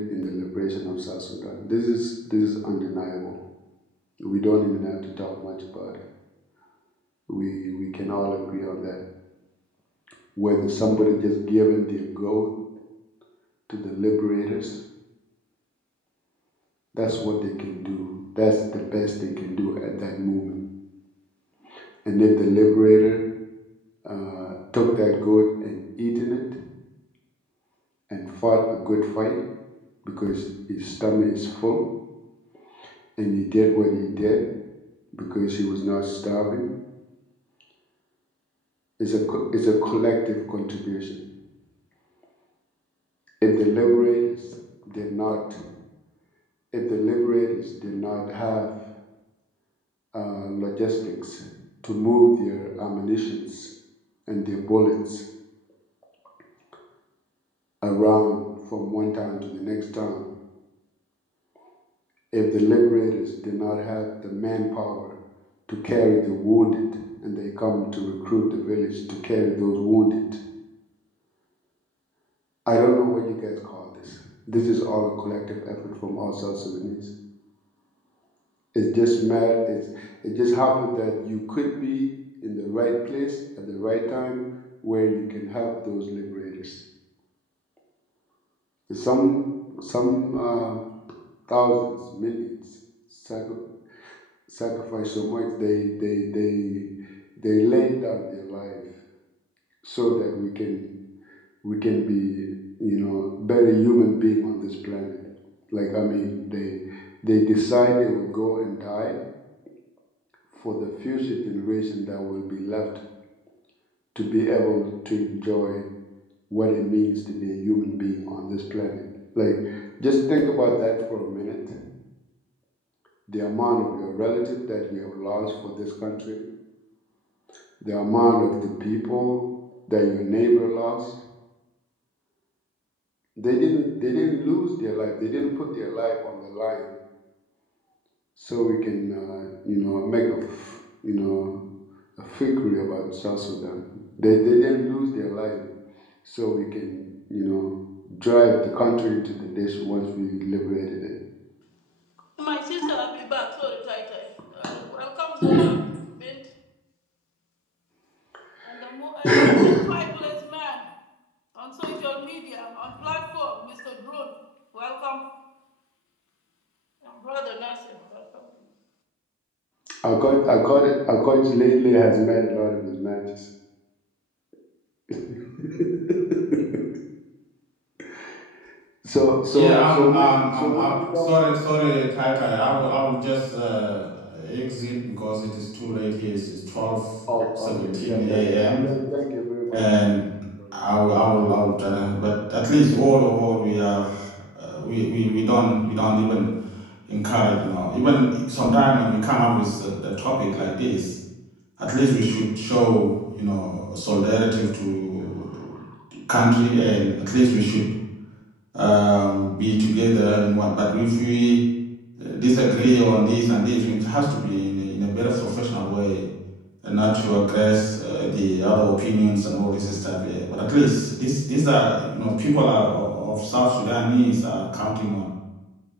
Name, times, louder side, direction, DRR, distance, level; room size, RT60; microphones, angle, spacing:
voice 1, 0.0-3.3 4.2-5.9 7.3-9.0 10.4-12.5 13.7-14.8 16.9-18.1 18.4-20.6 21.6-23.2 24.0-26.4 28.1-29.4 30.1-30.4 30.7-31.8 32.8-32.9 33.2-34.4 35.1-36.7 39.0-41.1 43.4-44.3 44.9-45.7 46.7-48.7 50.1-51.5 51.8-53.7 54.3-55.2 57.8-58.4 58.7-60.2 62.3-65.1 65.7-66.8 67.2-70.2 72.7-74.1 74.5-75.8 76.0-77.0 78.7-82.1 82.4-84.4 84.8-86.8 88.9-89.4 89.7-90.8 91.5-92.5 93.3-93.4 94.0-94.1 94.5-96.8 97.4-98.8 99.8-100.8 101.6-102.5 102.8-105.1 105.7-109.2 110.6-112.8 114.2-115.8 116.5-119.0 119.4-121.8 123.3-126.4 127.8-129.4 129.9-131.1 133.4-136.9 138.4-140.8 141.0-141.5 142.2-143.8 144.2-145.6 146.3-147.0 147.3-147.7 148.1-151.1 155.4-155.7 158.6-158.8 159.2-159.8 170.0-173.5 175.1-176.8 178.0-178.7 179.0-180.3 180.6-181.2 187.3-189.8 190.6-190.8 205.4-205.6, equal, 5° left, -3 dB, 0.5 m, -23 dB
voice 2, 152.4-155.8 156.2-156.4 158.6-160.9 161.5-164.3 164.7-165.2 167.0-168.7, left 4 dB, 80° left, 5 dB, 0.4 m, -32 dB
voice 3, 179.5-180.9 181.3-187.1 187.6-188.9 189.7-190.3 190.7-201.1 201.8-205.7 206.1-207.8 208.7-211.6 212.2-216.3 216.8-225.2, right 1 dB, 60° right, -6 dB, 1.3 m, -21 dB
3.2 x 2.6 x 2.9 m, 1.0 s
head